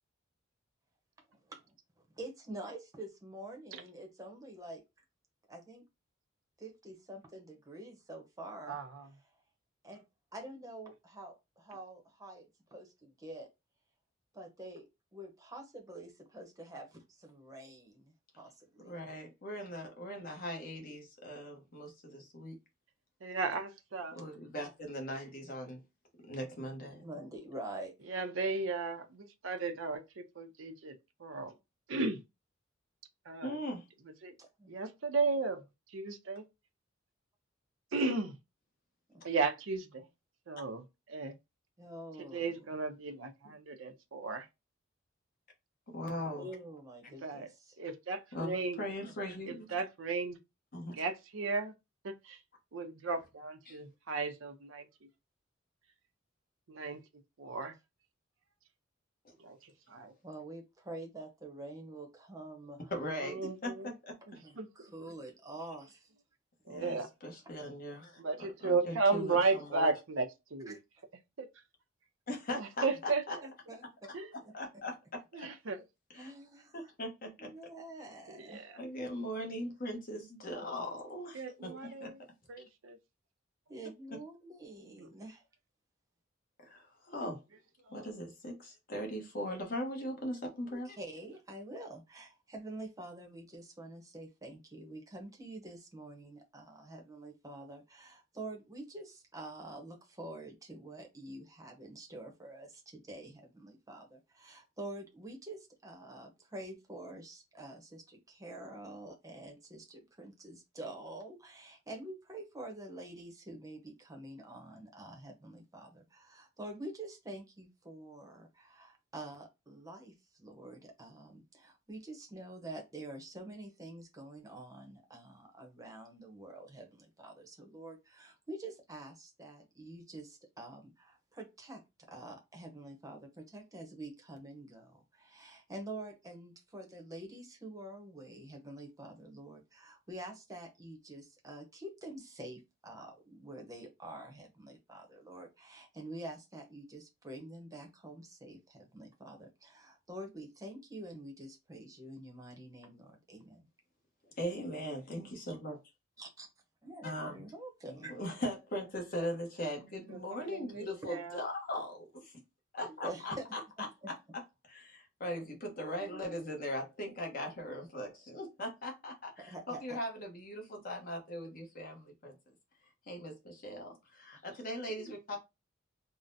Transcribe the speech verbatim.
It's nice this morning. It's only like, I think, fifty something degrees so far. Uh-huh. And I don't know how how high it's supposed to get, but they we're possibly supposed to have some rain, possibly. Right. We're in the we're in the high eighties uh, most of this week. Yeah, I saw. We'll be back in the nineties on next Monday. Monday, right. Yeah, they uh we started our triple digit for uh mm. was it yesterday or Tuesday? Yeah, Tuesday. So uh, oh. Today's gonna be like one hundred four. Wow. Oh my goodness. But if that rain praying for you. If that rain mm-hmm. gets here, we'll drop down to highs of ninety, ninety-four, ninety-five. Well, we pray that the rain will come. Right. Mm-hmm. Cool it off. Yeah, yeah. Especially on your. But it will come right back next week. Yeah. Good morning, Princess Doll. Good morning, Princess. Good morning. Oh, what is it? six thirty-four. Laverne, would you open us up in prayer? Okay, I will. Heavenly Father, we just want to say thank you. We come to you this morning, uh, Heavenly Father. Lord, we just uh, look forward to what you have in store for us today, Heavenly Father. Lord, we just uh, pray for uh, Sister Carol and Sister Princess Doll, and we pray for the ladies who may be coming on, uh, Heavenly Father. Lord, we just thank you for uh, life, Lord. Um, we just know that there are so many things going on uh, around the world, Heavenly Father. So, Lord, we just ask that you just um, protect, uh, Heavenly Father, protect as we come and go. And Lord, and for the ladies who are away, Heavenly Father, Lord, we ask that you just uh, keep them safe uh, where they are, Heavenly Father, Lord. And we ask that you just bring them back home safe, Heavenly Father. Lord, we thank you and we just praise you in your mighty name, Lord. Amen. Amen. Thank you so much. Um, You're welcome. Princess said in the chat, good morning, beautiful dolls. Right, if you put the right letters in there, I think I got her inflection. Hope you're having a beautiful time out there with your family, Princess. Hey, Miss Michelle. Uh, today, ladies, we're talking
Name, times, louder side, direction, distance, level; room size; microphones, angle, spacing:
voice 1, 2.0-4.8 5.5-5.8 6.6-8.8 9.8-10.0 10.3-13.5 14.3-14.9 15.1-19.0 27.0-28.1 34.4-34.7 39.1-39.2 41.8-42.7 46.4-47.7 60.2-62.9 64.4-66.1 70.7-70.8 73.4-73.8 76.1-76.7 77.4-78.7 80.6-80.7 81.6-81.8 83.7-85.4 90.7-131.8 132.1-153.7 156.2-156.5 156.8-158.1 162.8-163.4 166.1-166.3 169.5-170.0 174.3-174.4 175.0-175.1, right 1 dB, 20° right, 0.8 m, -47 dB
voice 2, 8.7-9.1 23.2-24.2 28.1-31.5 31.9-32.2 33.3-33.6 34.2-34.3 34.7-35.6 35.9-36.4 37.9-38.4 39.2-40.1 40.5-41.3 42.2-44.5 47.2-47.5 47.8-48.8 49.5-50.4 51.0-51.7 52.0-52.4 52.7-54.9 56.7-57.0 57.4-57.7 59.4-60.1 63.2-63.9 64.3-64.9 66.7-67.1 68.2-70.8 71.4-71.5 72.5-73.2 74.1-74.3 75.3-75.8 78.4-78.8 81.3-82.2 82.5-83.0 85.0-85.1 87.9-88.0 160.1-161.4, right 3 dB, 90° right, 0.6 m, -35 dB
voice 3, 18.8-22.6 24.1-25.8 26.2-27.1 33.4-33.9 43.4-43.5 45.9-46.5 48.3-49.7 50.7-50.9 53.7-53.8 59.2-59.3 62.9-64.4 66.7-68.2 68.6-69.9 72.3-73.4 74.5-75.5 76.1-76.3 76.7-77.5 78.8-82.1 86.6-87.4 87.9-91.0 154.4-155.8 157.0-157.5 157.9-162.4 162.7-164.1 164.7-172.4 173.1-175.4, equal, 45° left, 0.9 m, -40 dB
3.6 x 2.1 x 2.6 m
head